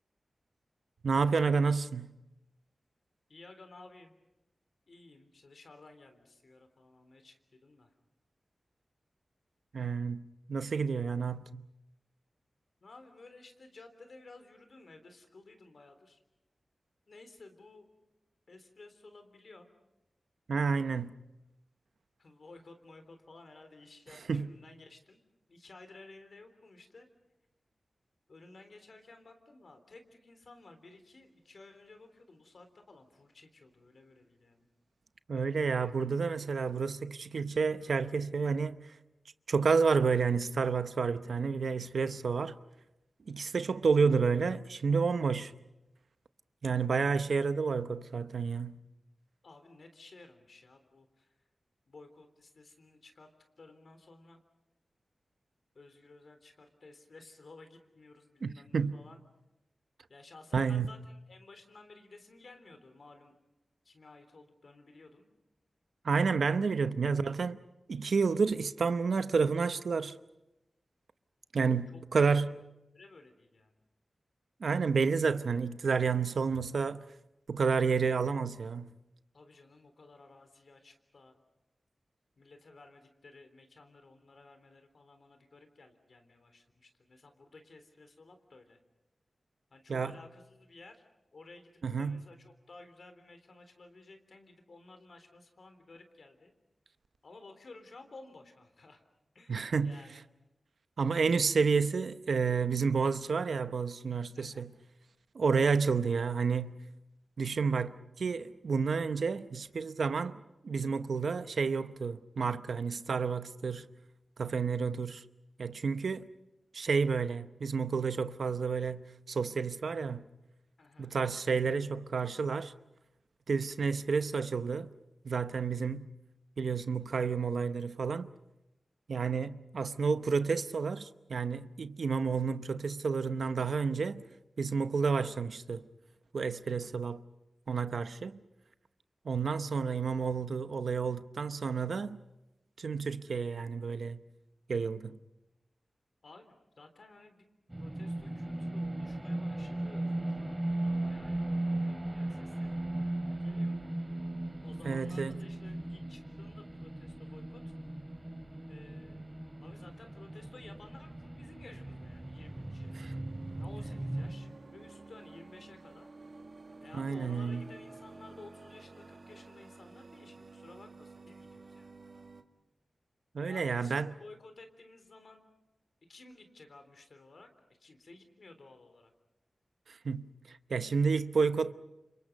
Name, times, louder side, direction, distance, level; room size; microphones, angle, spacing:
voice 1, 1.0-2.1 9.7-10.2 10.5-11.7 20.5-21.2 24.3-24.5 35.3-38.9 39.5-42.6 43.3-45.5 46.6-48.8 58.4-59.0 60.5-60.9 66.0-67.6 67.9-70.2 71.5-72.5 74.6-77.0 77.5-78.9 89.9-90.2 91.8-92.2 99.5-100.0 101.0-104.8 105.3-106.8 107.4-113.9 114.4-115.2 115.6-116.3 116.7-120.3 121.0-122.7 123.5-124.9 125.2-126.1 126.6-128.3 129.1-134.2 134.6-135.9 136.3-137.2 137.7-138.4 139.2-142.2 142.8-144.2 144.7-145.2 154.8-155.4 163.0-163.1 166.9-167.7 173.3-174.1 179.9-181.7, right 5 dB, 85° right, 0.9 m, -30 dB
voice 2, 3.3-4.1 4.9-7.9 12.8-16.2 17.1-17.9 18.5-19.7 22.2-25.2 25.5-27.1 28.3-34.7 49.4-51.3 51.9-53.3 53.6-54.4 55.8-59.2 60.1-63.3 63.8-65.3 66.8-66.9 71.9-72.4 72.9-73.8 79.3-81.4 82.4-88.8 89.7-91.0 91.3-91.7 92.0-96.5 97.2-99.0 99.3-100.2 104.3-104.7 120.8-121.1 146.2-147.5 147.8-150.5 150.8-153.7 154.6-157.7 158.7-159.3 159.6-163.2 163.6-166.1 166.8-172.3 173.5-175.4 176.1-177.5 177.8-179.1, left 3 dB, 70° left, 3.6 m, -55 dB
sound 1, 147.7-164.3, right 1 dB, 20° right, 2.7 m, -37 dB
sound 2, 158.5-172.4, right 3 dB, 60° right, 1.9 m, -52 dB
29.5 x 27.0 x 5.3 m
cardioid pair, 55°, 0 cm